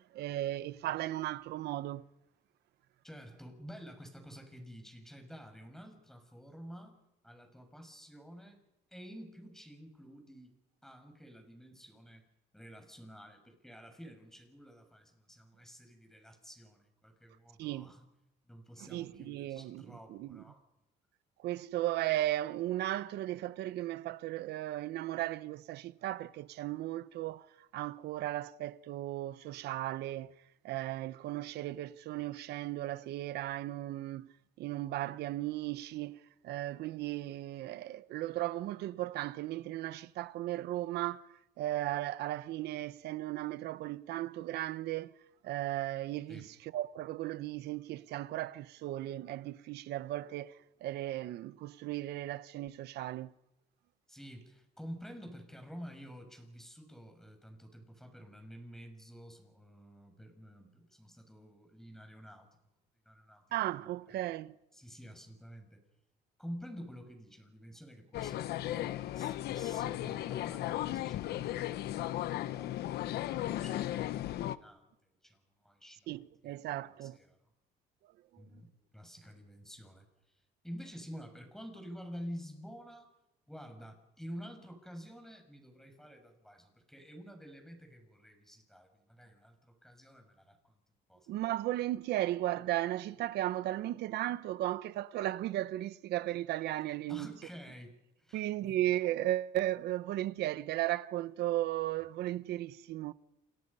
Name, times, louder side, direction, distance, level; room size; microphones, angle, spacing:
voice 1, 0.1-2.0 17.6-17.9 18.9-20.4 21.4-27.5 27.7-30.3 30.6-34.3 34.6-41.3 41.6-45.1 45.4-53.3 63.5-64.5 76.1-77.2 78.3-78.4 91.3-97.3 98.3-103.1, right 15 dB, 75° right, 1.0 m, -36 dB
voice 2, 3.0-7.0 7.2-8.6 8.9-10.5 10.8-12.3 12.5-18.0 18.4-20.6 46.3-46.5 54.1-62.5 63.0-63.6 64.1-64.2 64.7-65.8 66.4-71.8 72.1-72.8 73.2-74.2 74.6-76.1 76.4-76.6 77.0-77.5 78.4-83.1 83.5-90.7 91.1-91.3 97.1-98.8, equal, ahead, 6.7 m, -50 dB
sound 1, 68.1-74.6, left 13 dB, 75° left, 1.1 m, -36 dB
29.5 x 27.0 x 5.6 m
cardioid pair, 110°, 17 cm